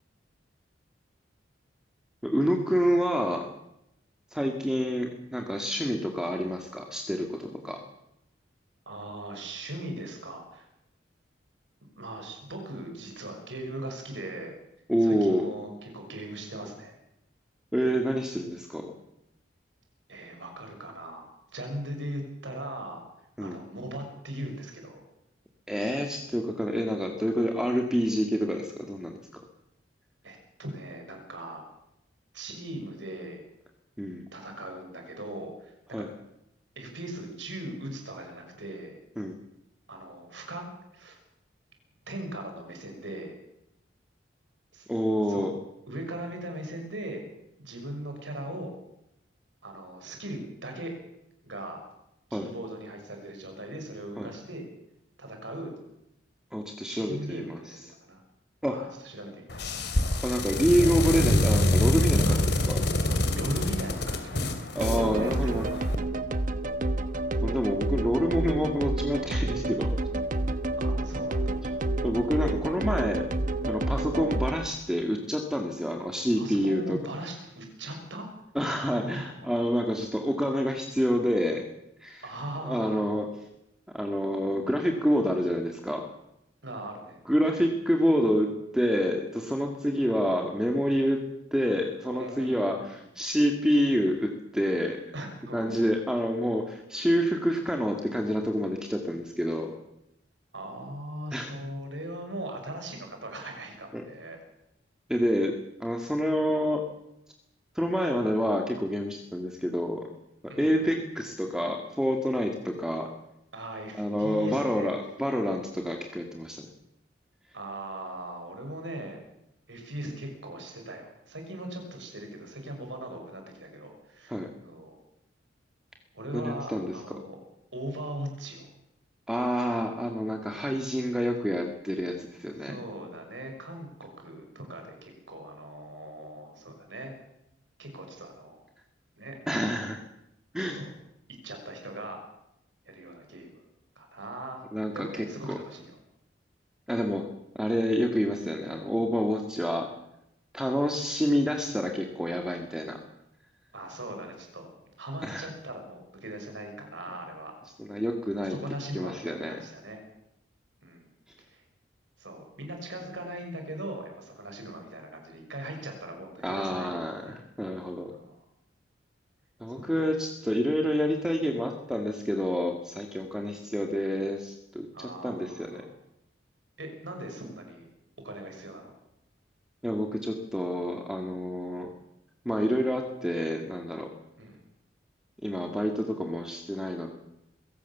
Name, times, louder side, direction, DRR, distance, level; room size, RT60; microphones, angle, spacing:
voice 1, 2.2-3.4 4.3-7.8 14.9-15.5 17.7-18.9 23.4-23.6 25.7-29.1 34.0-34.2 35.9-36.1 39.2-39.4 44.9-45.5 52.3-52.5 54.2-54.3 56.5-57.6 58.6-58.7 60.2-62.4 62.7-62.8 64.7-65.7 67.4-70.0 72.0-73.3 73.7-77.0 78.5-81.6 82.0-82.2 82.6-83.3 83.9-86.1 87.3-91.2 91.5-95.0 95.5-99.7 101.3-101.5 103.9-104.0 105.1-105.5 105.8-106.8 107.8-110.0 110.6-113.1 114.0-116.7 124.3-124.5 126.3-126.9 129.3-132.7 139.5-140.0 140.5-140.8 144.7-145.1 145.5-145.6 146.9-147.2 147.5-149.9 150.5-153.0 155.2-155.5 157.8-158.6 158.9-159.6 166.4-168.1 169.6-175.8 179.8-181.9 182.5-184.1 185.4-187.1, equal, 5° right, 2 dB, 2.1 m, -28 dB
voice 2, 8.9-10.7 12.0-14.6 15.0-17.0 20.1-23.0 23.4-25.0 30.2-31.7 32.3-33.4 34.3-36.0 36.7-39.0 39.9-41.2 42.1-43.4 44.7-44.9 45.3-45.6 45.9-47.2 47.6-48.8 49.6-50.9 51.4-51.8 52.3-54.7 55.2-55.7 56.9-58.2 58.7-59.7 62.3-62.4 63.0-64.6 64.9-65.7 70.8-71.6 74.1-74.4 76.4-78.2 78.9-79.5 82.2-83.0 86.6-87.2 89.8-90.0 92.0-93.0 95.1-95.9 100.5-104.4 110.5-111.0 113.5-114.9 117.5-119.2 119.7-124.4 124.6-125.0 126.1-127.4 127.7-128.7 130.5-131.2 132.6-137.1 137.8-138.6 139.2-139.4 140.6-140.9 141.3-142.2 142.8-143.6 144.0-144.7 144.9-146.0 153.7-154.7 155.0-157.5 158.3-160.0 160.8-161.1 161.4-161.6 162.2-166.9 167.2-167.3 168.1-168.3 169.7-170.0 173.3-173.7 174.9-175.9 176.8-177.8 178.2-178.9 184.4-184.6, right 1 dB, 85° right, 4 dB, 6.0 m, -39 dB
sound 1, 59.5-66.0, left 1 dB, 65° left, 2.9 m, -26 dB
sound 2, 64.8-74.5, right 2 dB, 45° right, 1.1 m, -29 dB
22.0 x 17.0 x 7.3 m, 0.81 s
head